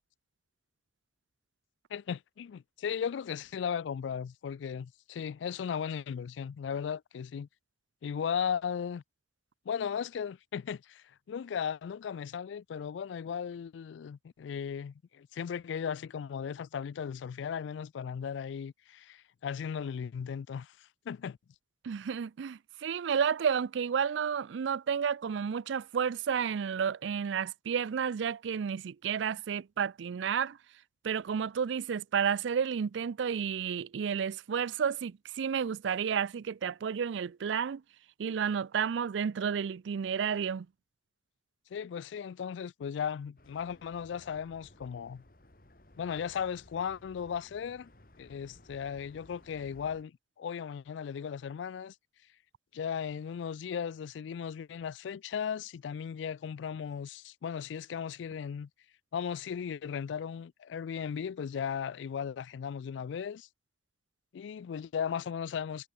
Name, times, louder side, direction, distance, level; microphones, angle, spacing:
voice 1, 1.9-7.5 8.0-9.0 9.7-21.4 41.7-45.2 46.0-47.9 48.2-50.1 50.4-51.9 52.7-58.7 59.1-63.5 64.3-65.9, left 7 dB, 80° left, 0.3 m, -36 dB
voice 2, 21.8-30.6 31.0-37.8 38.2-40.7, right 7 dB, 85° right, 0.4 m, -31 dB
sound 1, 43.4-50.0, left 1 dB, 50° left, 2.1 m, -58 dB
head